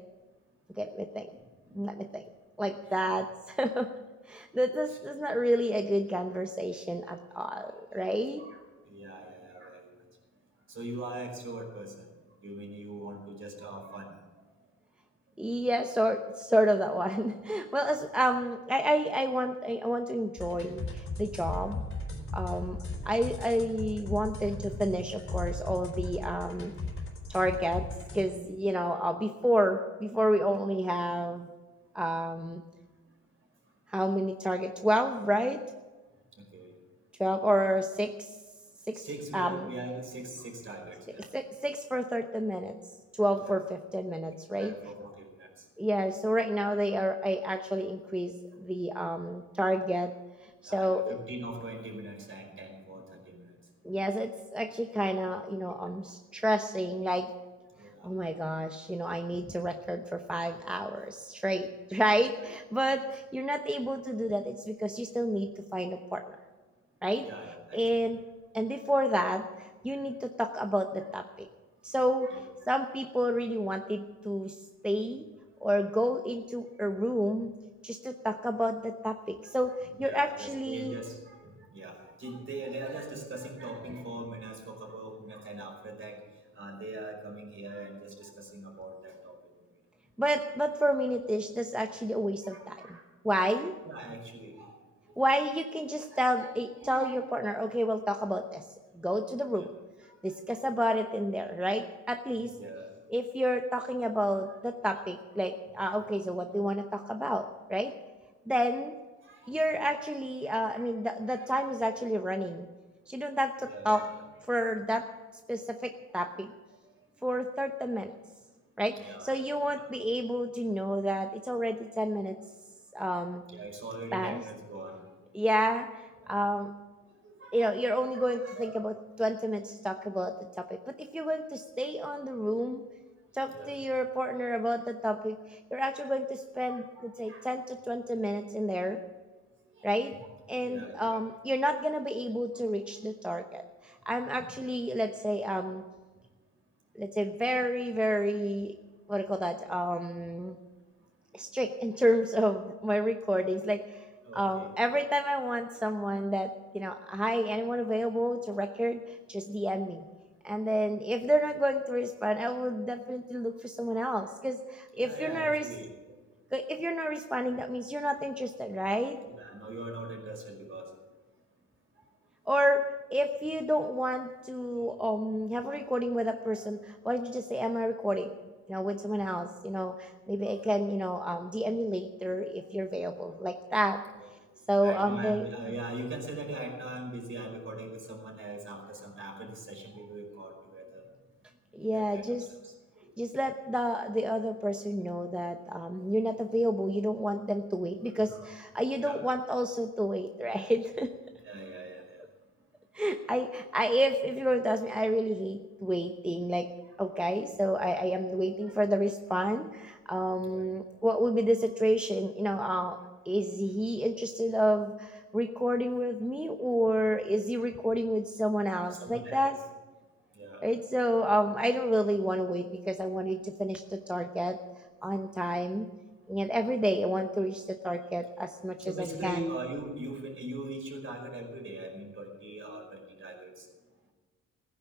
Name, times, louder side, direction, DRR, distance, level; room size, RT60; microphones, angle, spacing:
voice 1, 0.8-1.3 1.7-2.2 2.6-3.9 4.3-8.4 15.4-21.8 22.3-22.8 23.1-26.7 27.3-27.9 28.1-31.5 31.9-32.6 33.9-35.6 37.2-38.4 38.8-39.1 39.3-39.7 41.3-42.7 43.2-44.7 45.8-50.1 50.4-51.1 53.8-57.3 58.0-66.4 67.0-67.3 67.7-68.2 68.5-71.5 71.8-72.3 72.7-74.6 74.8-75.3 75.6-77.5 77.8-80.9 90.2-93.0 93.2-93.7 95.2-98.6 98.9-99.7 100.2-102.6 103.1-107.9 108.5-108.9 109.5-112.7 113.1-114.0 114.5-115.1 115.5-116.5 117.2-118.1 118.8-122.4 122.9-123.4 124.1-124.4 125.3-126.7 127.5-132.8 133.3-139.0 139.8-140.1 140.5-145.8 146.9-148.7 149.1-150.6 151.3-154.1 154.3-160.1 160.4-165.7 166.5-169.2 172.5-172.8 173.1-178.3 178.7-184.0 184.7-185.4 191.7-192.5 193.2-201.1 202.9-206.7 207.0-213.0 213.2-219.6 220.6-224.6 225.0-225.9 226.3-229.4, equal, 5° right, 5 dB, 0.9 m, -30 dB
voice 2, 8.4-9.9 10.7-12.1 12.4-14.2 21.7-21.9 22.3-22.4 28.9-29.1 36.4-36.7 38.9-41.3 43.4-43.6 44.6-45.7 48.9-49.0 50.7-53.5 57.8-58.6 59.2-59.3 62.2-62.3 67.2-67.8 68.7-68.8 69.2-69.3 72.2-72.4 75.7-75.8 79.4-86.2 86.5-89.3 92.4-93.0 93.8-94.8 96.1-97.2 99.6-99.7 100.0-100.4 100.8-100.9 102.6-102.9 104.4-104.6 105.9-106.0 106.5-106.6 109.2-109.7 110.4-110.9 111.3-111.9 113.6-114.2 119.0-119.9 123.5-125.1 127.1-127.7 128.1-128.9 133.4-133.8 135.8-136.1 136.7-137.4 139.7-139.9 140.6-141.2 142.9-143.0 144.4-144.7 154.2-154.7 162.2-162.3 163.9-164.2 164.9-166.1 169.2-170.9 174.7-174.9 175.7-175.8 176.4-176.6 177.3-177.4 179.1-179.2 180.4-180.7 183.0-183.1 184.8-191.0 191.8-192.4 192.6-192.7 193.0-193.1 198.0-198.4 198.9-199.2 201.4-202.2 208.6-208.8 210.4-210.6 212.5-212.6 215.5-215.6 218.9-219.5 220.3-220.7 228.8-233.7, right 2 dB, 45° right, 2 dB, 5.1 m, -42 dB
sound 1, 20.4-28.2, left 2 dB, 45° left, 4.1 m, -37 dB
15.5 x 10.5 x 7.3 m, 1.3 s
cardioid pair, 90°, 30 cm